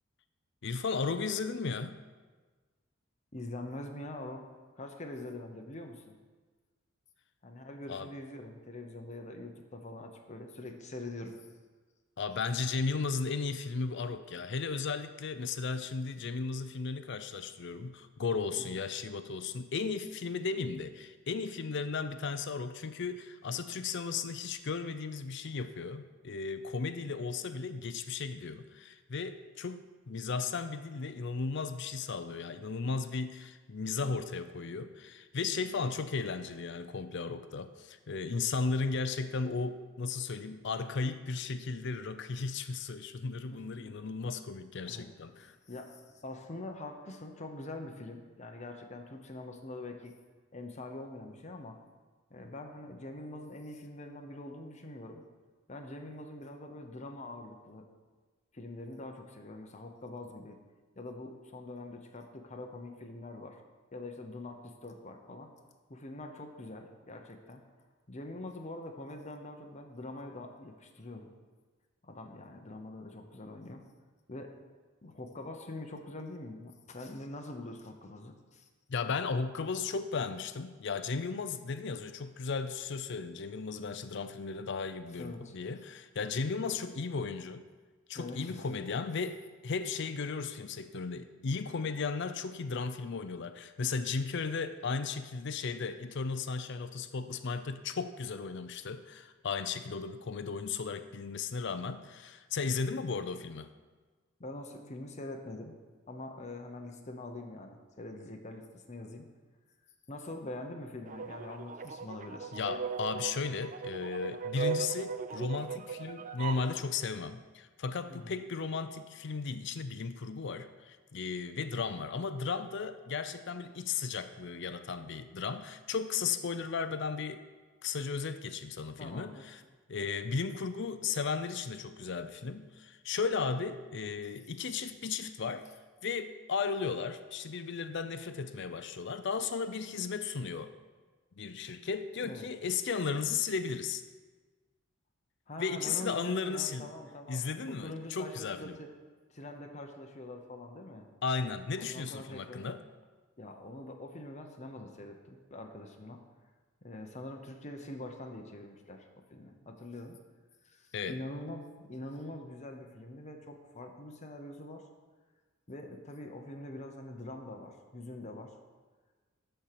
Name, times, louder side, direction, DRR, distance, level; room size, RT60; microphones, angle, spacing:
voice 1, 0.6-2.0 7.9-8.1 12.2-45.6 78.9-87.6 88.1-103.7 112.5-127.4 127.8-129.6 129.9-135.7 136.0-140.7 141.4-144.0 145.6-146.9 147.3-148.8 151.2-152.8 160.9-161.2, left 5 dB, 60° left, 11 dB, 0.5 m, -35 dB
voice 2, 3.3-4.4 4.8-6.2 7.4-11.4 18.6-18.8 43.5-44.2 44.8-50.1 50.5-51.8 52.3-55.2 55.7-57.9 58.5-60.6 61.0-63.6 63.9-65.5 65.9-67.6 68.1-71.3 72.0-73.9 74.3-74.5 75.0-78.7 85.2-85.5 88.1-89.0 104.4-105.7 106.1-109.2 110.1-112.5 118.1-118.4 129.0-129.5 142.2-142.5 145.5-148.9 149.3-151.1 151.8-152.7 153.4-156.2 156.8-160.2 160.6-161.6 161.9-164.8 165.7-168.5, left 2 dB, 35° left, 3 dB, 0.9 m, -44 dB
sound 1, 111.1-116.7, right 6 dB, 40° right, 0.4 m, -38 dB
12.5 x 4.5 x 6.8 m, 1.4 s
head